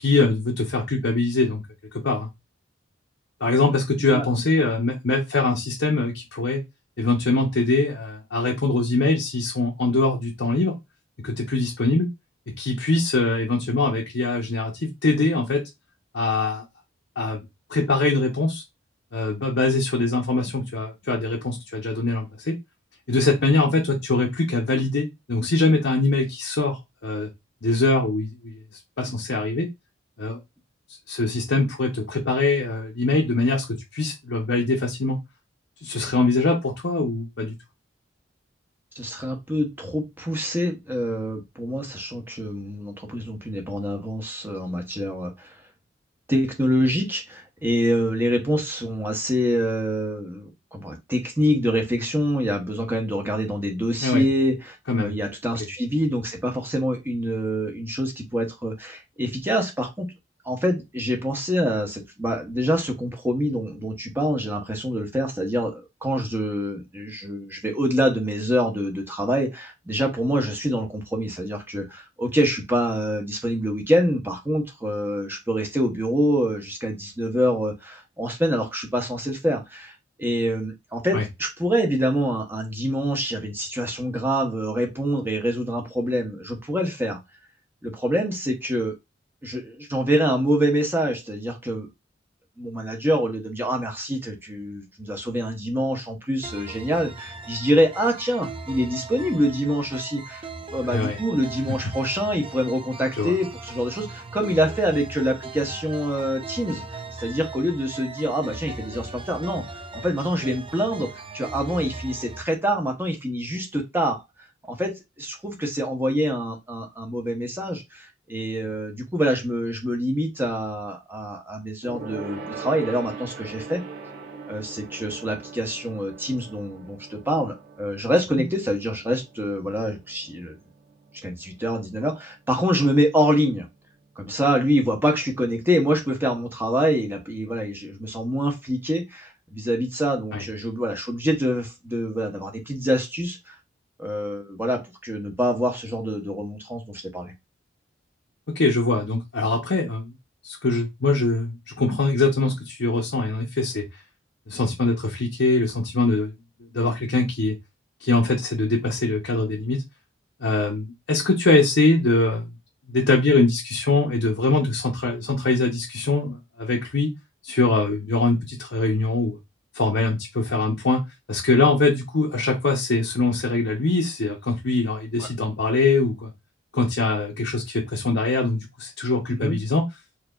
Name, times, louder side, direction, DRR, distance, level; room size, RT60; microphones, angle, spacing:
voice 1, 0.0-1.6 1.9-2.3 3.4-6.6 7.0-10.7 11.2-12.1 12.5-15.6 16.1-16.6 17.2-17.4 17.7-18.6 19.1-22.5 23.1-27.3 27.6-28.5 29.0-29.7 30.2-30.4 31.1-35.2 35.8-37.6 54.0-54.2 54.9-55.2 81.1-81.2 100.9-101.2 103.2-103.3 140.3-140.4 148.5-150.2 150.4-153.9 154.5-156.3 156.7-157.6 158.0-159.8 160.4-162.5 162.9-167.1 167.4-169.4 169.7-171.0 171.3-176.3 176.7-179.8, left 3 dB, 70° left, -2 dB, 0.8 m, -22 dB
voice 2, 39.0-45.5 46.3-60.1 60.4-79.9 80.2-87.2 87.8-88.9 89.4-91.9 92.6-106.8 107.2-109.6 109.9-114.2 114.6-123.8 124.5-130.6 131.2-133.7 134.2-143.5 144.0-147.3 175.2-175.3 179.3-179.6, equal, 10° right, 2 dB, 1.0 m, -25 dB
sound 1, 96.4-112.4, right 3 dB, 30° right, 0.5 m, -38 dB
Gong, 121.8-131.6 131.9-132.2 132.5-132.6, right 4 dB, 55° right, 0.8 m, -40 dB
4.6 x 2.8 x 2.4 m, 0.21 s
head